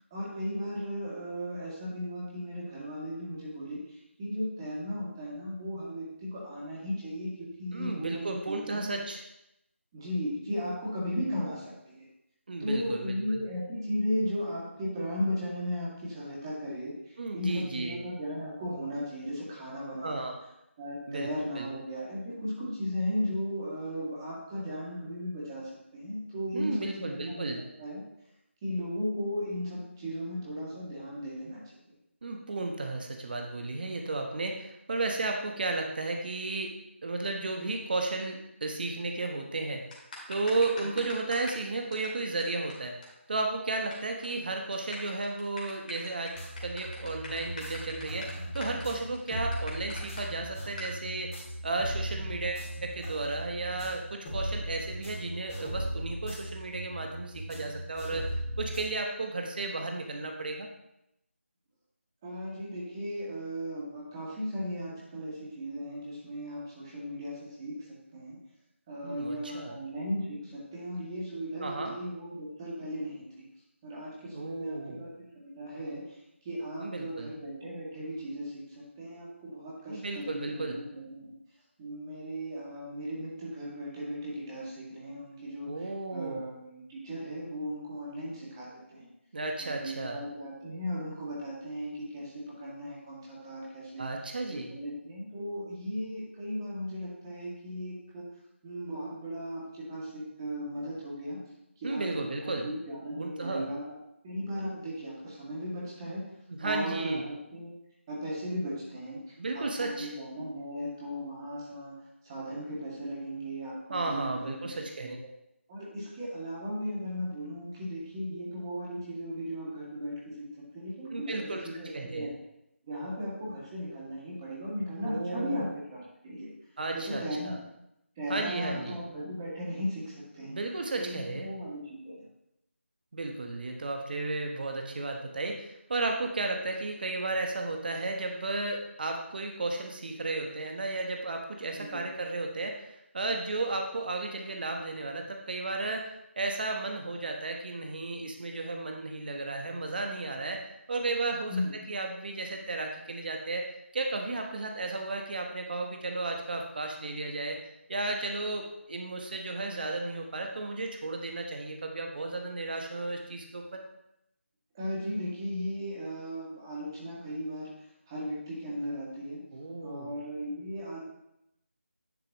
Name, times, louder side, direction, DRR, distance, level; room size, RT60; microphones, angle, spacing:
voice 1, 0.1-8.9 9.9-12.1 12.6-20.3 20.8-28.0 28.6-31.6 40.9-41.0 62.2-68.4 68.9-73.2 73.8-76.0 76.4-81.3 81.8-89.1 89.6-94.1 94.7-98.2 98.6-101.4 101.8-103.9 104.2-106.2 106.6-107.7 108.1-109.2 109.5-112.0 112.2-115.1 115.7-120.1 120.7-122.3 122.8-126.5 126.9-127.6 128.2-130.6 131.0-132.3 141.7-142.0 151.5-151.7 164.7-167.7 168.1-169.4 169.8-171.0, equal, 20° right, -6 dB, 2.1 m, -36 dB
voice 2, 7.7-9.2 12.5-13.4 17.2-18.0 20.0-20.3 21.1-21.3 21.5-21.7 26.5-27.6 32.2-36.8 37.0-39.8 40.3-43.0 43.3-48.3 48.5-51.4 51.6-58.2 58.6-60.7 69.0-69.8 71.6-71.9 74.3-75.0 76.8-77.3 79.9-80.8 85.6-86.4 89.3-90.2 94.0-94.7 101.8-102.7 103.2-103.7 106.5-107.2 109.4-110.1 113.9-115.3 121.1-121.7 121.9-122.3 125.0-125.7 126.8-127.6 128.3-128.9 130.4-131.5 133.1-146.1 146.4-150.6 150.9-153.7 153.9-157.6 157.9-163.8 169.5-170.1, right 2 dB, 45° right, 2 dB, 1.0 m, -33 dB
sound 1, 39.9-41.6 41.9-42.1 42.4-42.5 42.7-42.8 43.0-43.1 43.3-43.9 44.2-44.4 44.7-50.2 50.8-50.9, left 2 dB, 35° left, 2.4 m, -43 dB
sound 2, 46.3-58.9, equal, 15° left, 2.6 m, -38 dB
10.0 x 6.7 x 3.0 m, 0.82 s
figure-of-eight pair, 170°, 7 cm